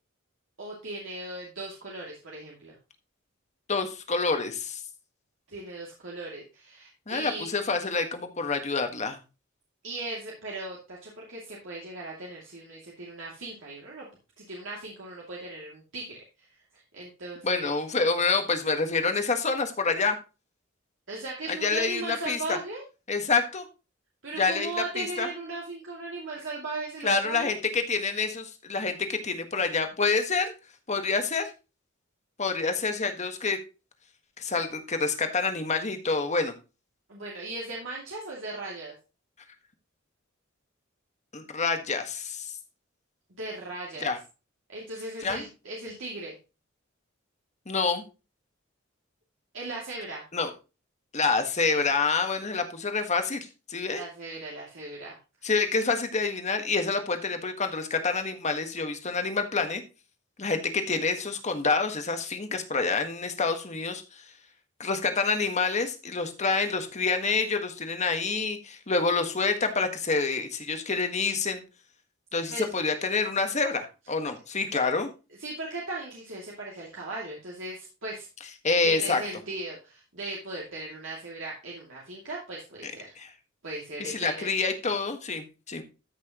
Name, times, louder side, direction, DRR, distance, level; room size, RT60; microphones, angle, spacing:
voice 1, 0.6-2.7 5.5-7.5 9.8-14.1 14.4-16.2 16.9-17.7 21.1-22.8 24.2-27.6 37.1-38.9 43.4-44.1 44.7-46.4 49.5-50.2 53.9-55.2 72.5-72.9 75.4-78.3 78.8-83.1 83.6-84.5, right 2 dB, 70° right, -4 dB, 2.6 m, -38 dB
voice 2, 3.7-4.8 7.1-9.2 17.4-20.2 21.5-22.6 23.1-23.6 24.4-25.3 27.0-30.5 30.9-31.5 32.4-33.6 34.4-36.5 41.3-42.5 44.0-44.2 45.2-45.4 47.7-48.0 50.3-50.5 51.1-54.0 55.4-59.8 60.4-64.2 64.8-71.6 72.3-75.1 78.6-79.2 82.8-82.9 83.2-83.3 84.0-85.8, left 4 dB, 35° left, 7 dB, 1.5 m, -27 dB
14.0 x 6.1 x 3.0 m, 0.30 s
head